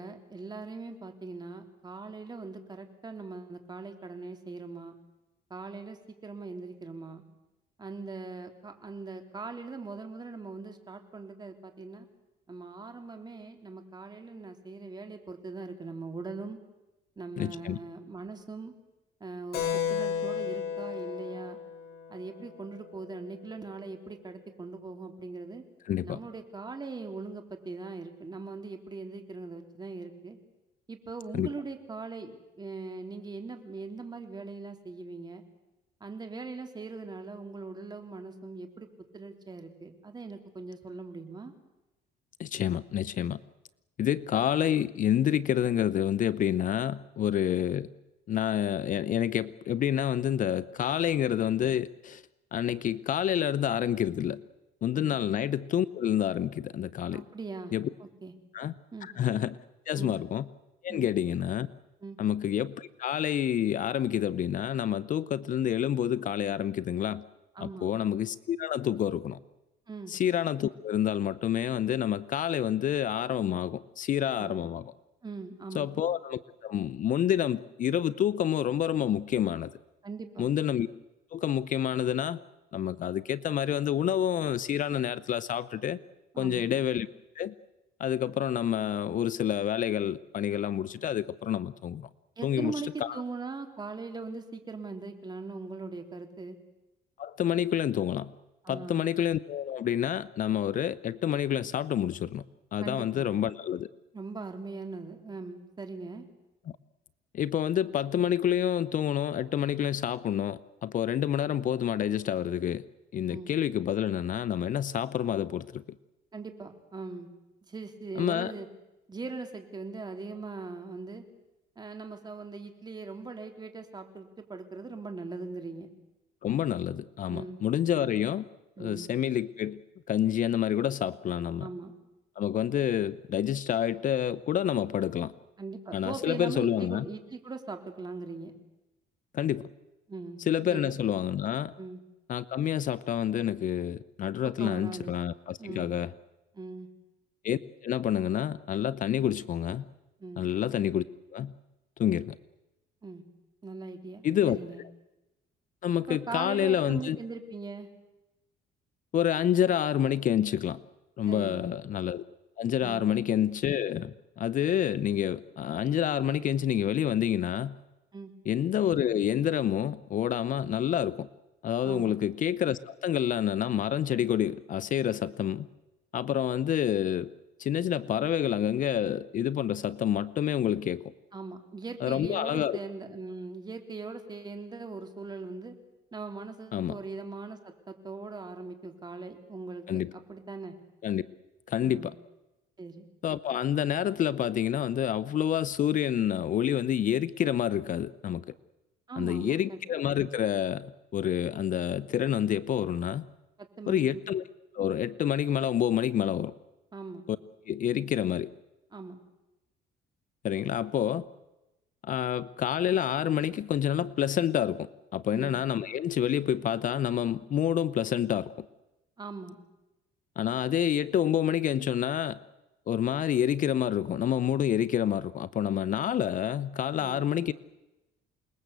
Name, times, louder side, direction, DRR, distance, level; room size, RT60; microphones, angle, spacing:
voice 1, 0.0-5.0 5.5-6.0 6.2-7.2 7.8-12.1 12.5-16.6 17.2-18.7 19.2-21.6 22.1-25.6 26.0-30.4 30.9-35.4 36.0-38.9 39.1-41.5 47.4-47.6 55.0-55.1 57.1-57.7 58.0-58.3 58.9-59.1 59.9-60.1 60.9-61.1 62.0-62.2 67.6-67.9 69.9-70.1 74.4-74.6 75.2-75.9 80.0-80.5 86.3-86.7 92.4-96.6 98.6-99.1 102.8-103.3 104.1-106.3 113.3-113.5 116.3-117.3 117.7-118.7 119.1-121.2 121.8-125.9 127.3-127.6 127.9-128.1 128.8-129.1 131.6-131.9 135.6-138.5 140.1-140.4 140.7-141.0 141.8-142.0 144.4-145.2 145.6-145.9 146.5-146.9 150.2-150.5 153.0-153.2 153.6-154.8 156.1-157.9 161.3-161.7 162.8-163.0 168.1-168.3 171.8-172.1 181.3-185.8 186.1-190.0 190.3-190.8 191.8-192.1 192.8-193.1 199.1-199.8 203.6-204.2 206.9-207.2 208.9-209.2 215.3-215.6 219.2-219.6 227.0-227.3, right 3 dB, 25° right, 6 dB, 3.5 m, -40 dB
voice 2, 17.4-17.8 25.9-26.2 31.3-31.5 42.4-43.4 44.0-47.9 48.3-52.2 52.5-54.4 54.8-57.2 57.7-57.9 58.5-58.7 59.0-59.6 59.9-60.5 60.8-61.7 62.2-67.2 67.6-69.4 70.1-74.8 75.7-79.7 80.4-80.9 81.3-82.4 82.7-86.0 86.4-87.1 87.4-87.5 88.0-92.1 92.4-92.7 93.0-93.2 97.2-98.3 98.7-102.4 102.7-103.9 107.3-112.8 113.1-115.8 118.2-118.5 126.4-128.4 128.8-129.8 130.1-131.7 132.4-135.3 135.9-137.1 139.3-139.7 140.5-141.7 142.3-146.1 147.4-149.9 150.4-151.0 151.3-151.5 152.0-152.3 154.2-154.6 155.8-157.2 159.1-160.8 161.2-162.2 162.6-167.8 168.5-171.3 171.6-175.7 176.1-177.3 177.6-181.1 182.0-182.8 186.7-187.0 189.9-190.1 191.0-191.2 191.7-192.1 193.2-198.4 199.2-203.2 203.9-204.4 204.7-206.5 207.3-207.4 207.7-208.5 210.4-211.3 212.0-218.7 220.4-222.4 222.9-227.5, left 10 dB, 50° left, 17 dB, 0.8 m, -28 dB
Keyboard (musical), 19.5-23.6, left 8 dB, 70° left, 7.9 m, -34 dB
28.0 x 20.5 x 8.3 m, 0.98 s
cardioid pair, 110°, 17 cm